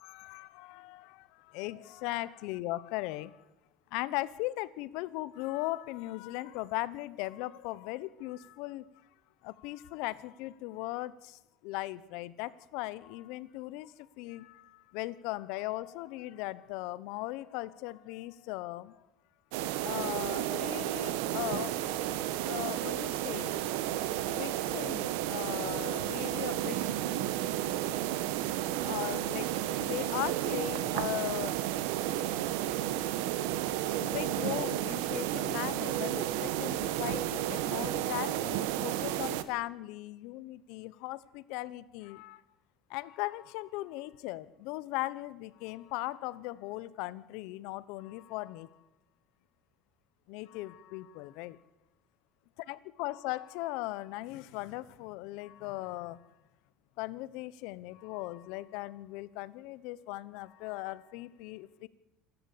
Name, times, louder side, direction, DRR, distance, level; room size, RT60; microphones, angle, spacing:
voice 1, 0.0-3.4 3.9-8.9 9.4-19.0 19.8-21.8 22.4-23.9 24.3-27.7 28.6-32.1 33.1-33.6 34.0-42.4 42.9-48.8 50.3-51.6 52.7-56.3 57.0-61.9, left 18 dB, 70° left, 18 dB, 1.0 m, -38 dB
sound 1, 19.5-39.4, right 13 dB, 85° right, 1.3 m, -32 dB
27.5 x 11.0 x 8.6 m, 0.96 s
cardioid pair, 140°, 0 cm